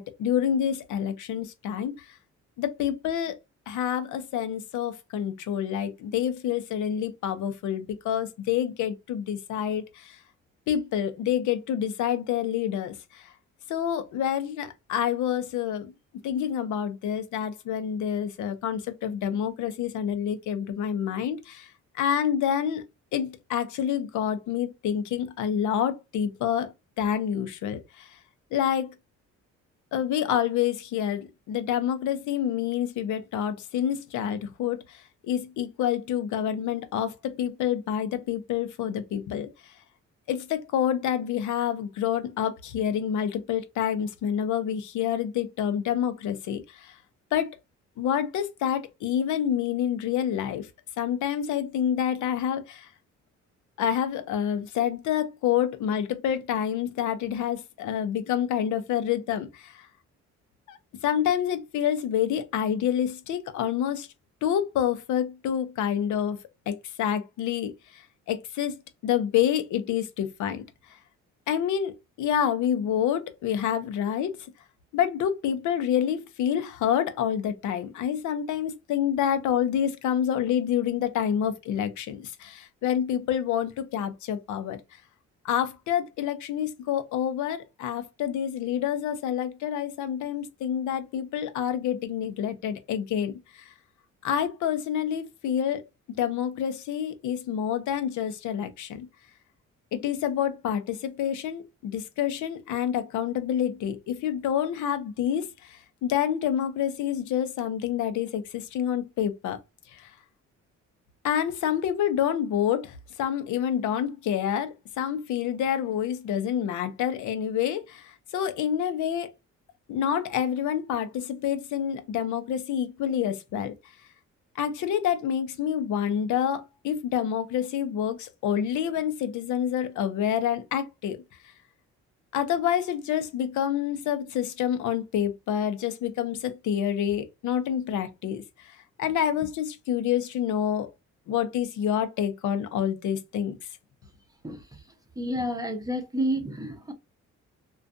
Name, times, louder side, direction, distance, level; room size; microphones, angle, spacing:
voice 1, 0.0-2.0 2.6-3.4 3.7-10.1 10.7-12.9 13.7-15.9 16.2-21.7 21.9-22.8 23.1-28.0 28.5-28.9 29.9-34.8 35.2-39.5 40.3-46.9 47.3-47.5 48.0-50.7 51.0-52.9 53.8-59.7 60.7-60.8 61.0-64.1 64.4-66.4 66.7-67.7 68.3-68.7 69.0-70.6 71.5-74.4 74.9-84.8 85.4-93.3 94.2-95.8 96.2-99.1 99.9-105.5 106.0-109.6 111.2-112.9 113.2-119.3 119.9-123.7 124.6-131.2 132.3-138.4 139.0-140.9 141.3-143.6, left 9 dB, 75° left, 0.6 m, -27 dB
voice 2, 145.2-146.9, equal, 10° right, 0.6 m, -29 dB
2.4 x 2.2 x 2.5 m
cardioid pair, 90°, 30 cm